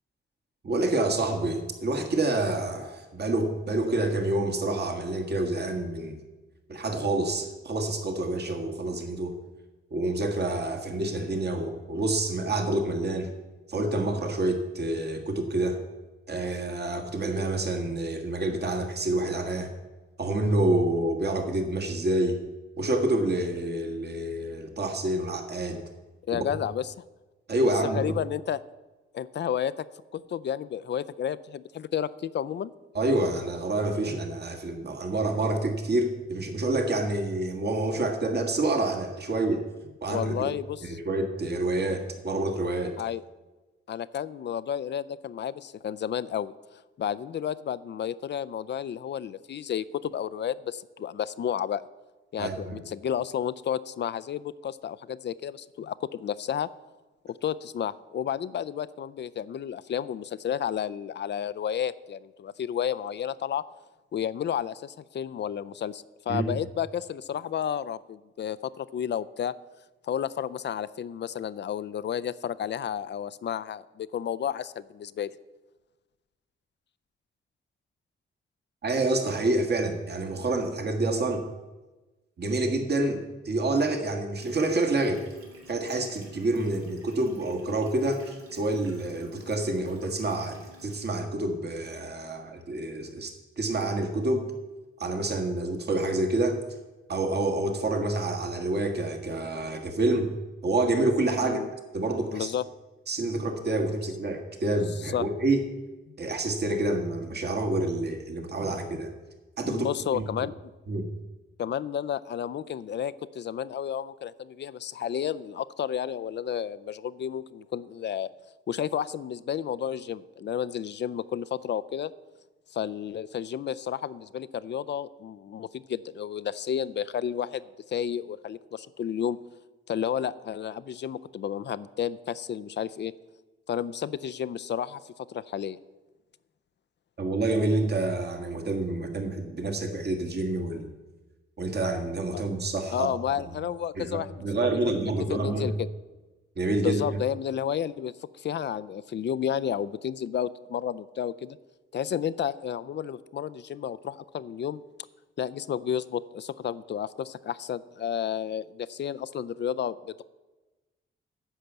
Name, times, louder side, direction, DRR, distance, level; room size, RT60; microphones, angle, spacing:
voice 1, 0.6-6.2 6.7-9.3 9.9-13.3 13.7-15.8 16.3-19.7 20.2-22.4 22.8-25.8 26.3-26.4 27.5-28.1 32.9-39.6 40.0-40.5 40.8-43.0 52.4-52.8 66.3-66.5 78.8-81.4 82.4-83.2 83.4-85.2 85.7-94.5 95.0-96.6 97.1-100.3 100.6-101.6 101.9-102.5 103.1-105.6 106.2-109.1 109.6-109.8 110.1-110.2 110.9-111.1 137.2-140.9 141.6-143.1 143.5-143.6 143.9-145.7 146.5-147.0, right 2 dB, 50° right, 5 dB, 1.7 m, -28 dB
voice 2, 26.3-26.9 27.8-28.6 29.1-29.9 30.1-32.7 40.1-41.0 43.0-43.2 43.9-46.5 47.0-51.9 52.3-56.7 57.2-63.6 64.1-69.5 70.1-75.3 101.4-101.7 102.3-102.6 105.1-105.3 109.7-110.6 111.6-118.3 118.7-122.1 122.7-127.6 127.9-129.4 129.9-133.1 133.7-135.8 142.9-145.7 146.8-151.6 151.9-154.8 155.4-160.2, left 9 dB, 55° left, 18 dB, 0.4 m, -31 dB
sound 1, 84.4-91.0, left 1 dB, 85° right, 2.7 m, -52 dB
10.0 x 5.8 x 8.0 m, 1.1 s
cardioid pair, 95°, 21 cm